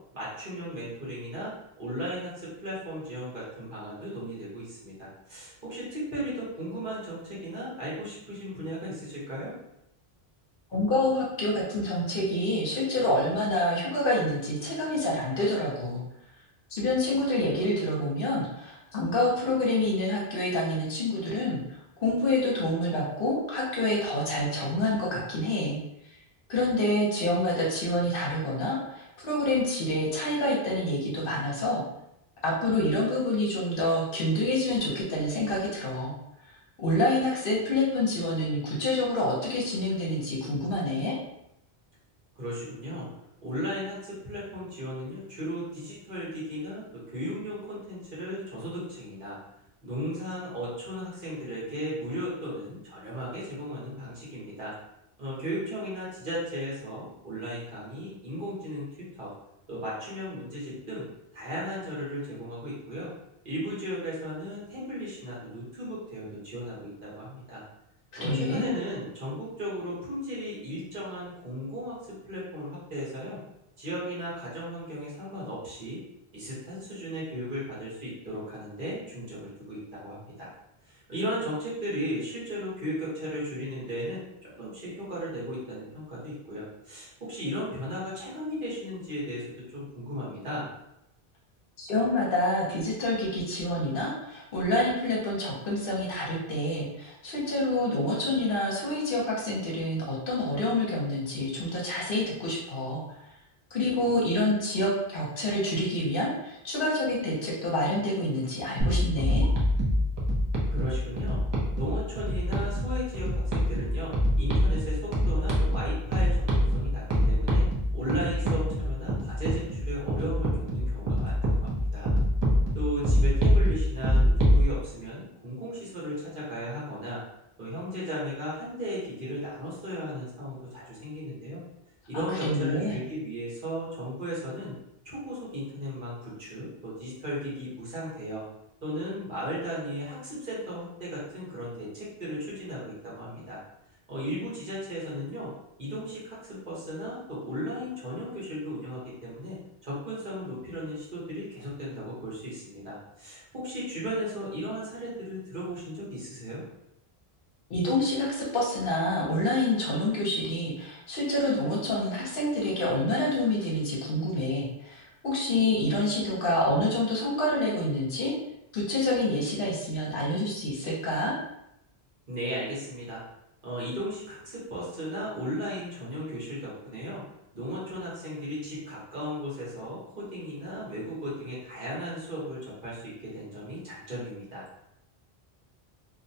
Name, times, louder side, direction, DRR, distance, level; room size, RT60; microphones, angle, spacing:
voice 1, 0.1-9.5 42.3-43.1 43.4-49.4 49.8-54.7 55.2-58.9 59.2-59.3 59.7-61.1 61.3-63.1 63.4-67.6 68.2-73.4 73.8-76.0 76.3-80.5 80.9-89.5 89.7-90.6 110.7-111.4 111.7-117.7 117.9-122.2 122.7-127.2 127.6-131.6 132.1-134.7 135.0-138.4 138.8-143.6 144.1-145.5 145.8-149.6 149.8-156.6 172.3-173.2 173.6-177.2 177.5-184.6, equal, 55° right, -8 dB, 1.2 m, -36 dB
voice 2, 10.7-16.0 16.7-21.6 22.0-25.8 26.5-31.8 32.4-36.1 36.8-41.1 68.2-68.8 91.8-103.0 103.7-109.5 132.1-133.0 157.7-168.3 168.7-171.3, left 1 dB, 65° left, -4 dB, 0.9 m, -27 dB
sound 1, 108.8-124.6, equal, 35° right, 0.4 m, -25 dB
2.5 x 2.1 x 2.7 m, 0.83 s
omnidirectional pair, 1.0 m